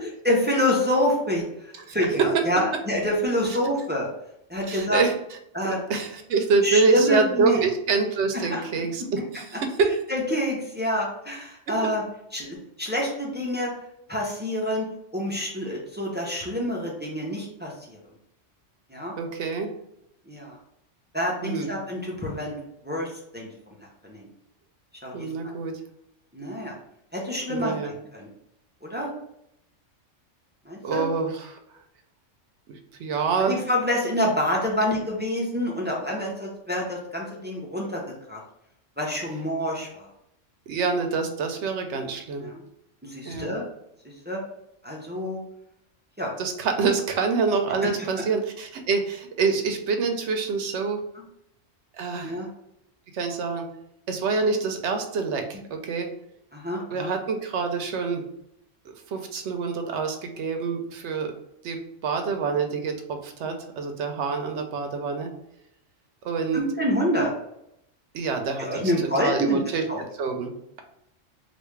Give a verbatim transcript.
Der Philosophi Phyker, ja, der der Philosophe, der hat gesagt, äh, Jetzt bin ich ja schlimme dumm, ne ich kenne bloß den Keks. der Keks, ja. Äh, sch schlechte Dinge passieren, um schl so dass schlimmere Dinge nicht passieren. Ja? Okay. Ja. Bad things Mhm. happen to prevent worse things from happening. Schau Hm, dir's na an. gut. Na ja, hätte Na schlimmer ja. sein können, oder? Meinst du? Oh, ja. Manchmal wär's in der Badewanne gewesen und auf einmal ist das wäre das ganze Ding runtergekracht, weil's schon morsch war. Ja, ne, das das wäre ganz Ja. schlimm. Siehst Ja. du? Siehst du? Also, ja. Das kann das kann ja noch alles passieren. Äh, ich ich bin inzwischen so, äh, Ja. wie kann ich sagen, es war ja nicht das erste Leck, okay? Aha, Wir aha. hatten grade schon fünfzehnhundert ausgegeben für die Badewanne, die getropft hat, also der Hahn an der Badewanne. Und fünfzehnhundert? ja, der hat Ja, in uns 'nem total über goldenen 'n Tisch Topf. gezogen.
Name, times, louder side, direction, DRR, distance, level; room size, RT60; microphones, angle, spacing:
voice 1, 0.3-1.5 1.9-4.1 4.5-5.0 5.5-5.8 6.6-7.6 8.3-8.6 10.1-12.0 12.3-13.7 14.1-14.9 15.1-18.0 18.9-19.2 20.3-20.6 21.1-22.5 22.8-23.5 24.0-24.3 25.0-25.3 26.3-26.7 27.1-28.3 28.8-29.1 30.7-31.0 33.4-38.0 38.3-38.4 39.0-40.1 42.4-42.6 43.0-43.6 44.3-44.4 44.8-45.4 46.2-46.3 47.8-47.9 52.2-52.5 56.5-57.1 63.4-63.6 66.5-67.3 68.6-69.6 69.9-70.0, left 1 dB, 15° right, -3 dB, 0.4 m, -27 dB
voice 2, 1.9-2.4 3.5-3.6 4.7-5.1 5.6-9.9 19.2-19.7 21.4-21.7 25.1-25.8 27.5-27.9 30.8-31.6 32.7-33.6 40.7-42.5 43.3-43.6 46.4-51.0 51.9-52.4 53.1-53.7 54.1-56.1 56.9-58.2 58.9-61.3 61.6-65.3 66.2-66.6 68.1-68.9 69.2-70.5, right 4 dB, 70° right, 5 dB, 0.8 m, -26 dB
3.4 x 2.5 x 3.1 m, 0.78 s
omnidirectional pair, 1.3 m